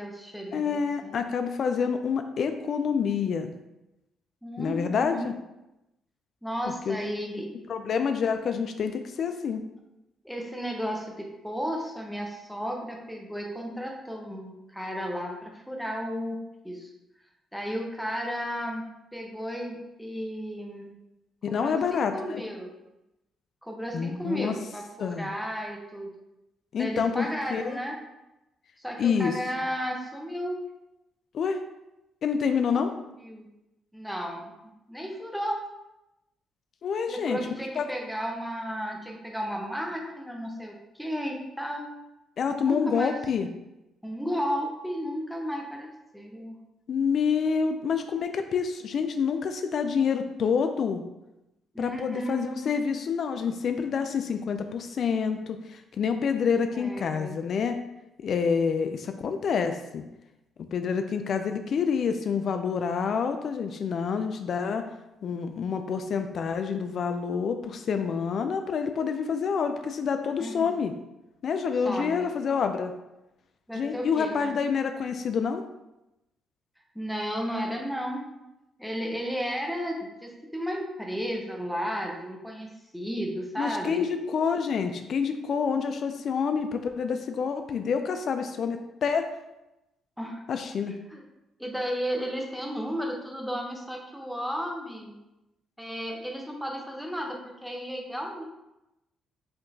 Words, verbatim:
Diferente. É, acabo fazendo uma economia, não é verdade? Hum, Porque nossa, o, o e problema diário que a gente tem tem que ser assim. esse negócio de poço, a minha sogra pegou e contratou um cara lá para furar o piso. Daí o cara pegou e, e E não é cobrou barato, cinco né? mil. Cobrou cinco mil para Nossa. furar e tudo. Daí eles Então, pagaram, porque né? Só que o isso? cara sumiu, Ué, ele não terminou, não? sumiu. Não, nem furou. Ué, Ele falou gente, que mas tinha que tá- pegar uma, tinha que pegar uma máquina, não sei o que e tal. ela tomou um Nunca mais. golpe. Um golpe, nunca mais apareceu. Meu, mas como é que a pessoa. Gente, nunca se dá dinheiro todo para poder fazer um Uhum, serviço, não. A gente sempre dá assim cinquenta por cento, que nem o pedreiro aqui em casa, é, né? É, isso acontece. O pedreiro aqui em casa ele queria assim, um valor alto, a gente não, a gente dá um- uma porcentagem do valor por semana para ele poder vir fazer a obra, porque se dá todo uhum. some, né? Já ganhou dinheiro a Some. fazer obra. Vai fazer Gente, e o o quê, rapaz daí né? não era conhecido, não? Não, não era não. Ele, ele era disse que de uma empresa lá, de um conhecido, Mas quem sabe? indicou, gente? Quem indicou? Onde achou esse homem para poder dar esse golpe? Eu caçava esse homem até a China. E daí eles têm o número, tudo do homem, só que o homem, é, eles não podem fazer nada, porque é ilegal, né?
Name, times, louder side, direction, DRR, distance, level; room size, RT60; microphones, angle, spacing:
voice 1, 0.0-1.2 4.4-5.3 6.4-7.5 10.2-16.4 16.6-16.9 17.5-18.8 19.1-20.9 21.5-22.7 23.6-26.1 26.8-28.0 28.8-30.6 32.7-33.5 33.9-34.5 34.9-35.6 37.1-41.9 42.6-43.2 44.0-46.6 51.7-53.0 56.7-57.4 70.4-70.7 71.8-72.3 73.7-74.5 76.9-78.2 78.8-84.0 90.2-90.4 90.9-91.2 91.6-95.2 95.8-98.4, equal, ahead, 0 dB, 0.8 m, -33 dB
voice 2, 0.5-3.5 4.6-5.3 6.9-7.0 7.7-9.6 21.5-22.4 23.9-24.5 25.0-25.3 26.7-27.8 29.0-29.3 31.3-31.6 32.2-32.9 36.8-37.4 37.8-37.9 42.4-43.5 46.9-51.0 51.8-57.8 58.2-60.0 60.7-64.9 65.2-70.9 71.4-72.9 73.7-75.6 83.6-89.3 90.5-90.9, left 6 dB, 60° left, 7 dB, 0.3 m, -27 dB
5.6 x 2.8 x 2.6 m, 0.93 s
cardioid pair, 90°, 0 cm